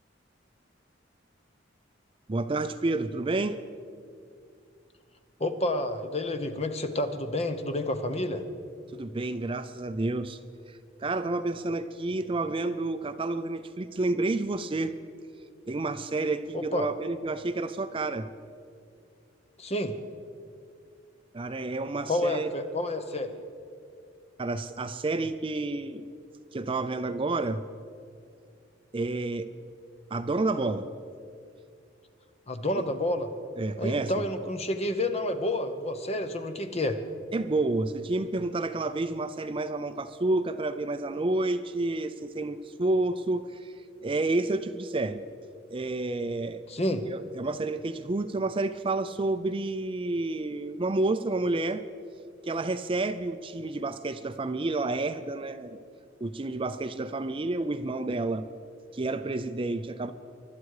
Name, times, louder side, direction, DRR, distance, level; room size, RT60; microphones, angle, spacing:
voice 1, 2.3-3.6 8.9-10.4 10.7-14.9 15.7-18.3 21.3-22.5 24.4-26.0 26.5-27.6 28.9-29.5 30.1-30.9 32.8-32.9 33.6-34.1 37.3-43.7 44.0-45.2 45.7-46.6 47.1-51.8 52.4-55.8 56.2-58.5 58.9-60.1, right 2 dB, 25° right, 11 dB, 0.4 m, -30 dB
voice 2, 5.4-8.4 16.5-16.9 19.6-19.9 22.0-23.3 32.5-33.3 33.8-37.0 46.7-47.0, left 1 dB, 30° left, 8 dB, 1.0 m, -29 dB
25.0 x 12.0 x 4.8 m, 2.3 s
head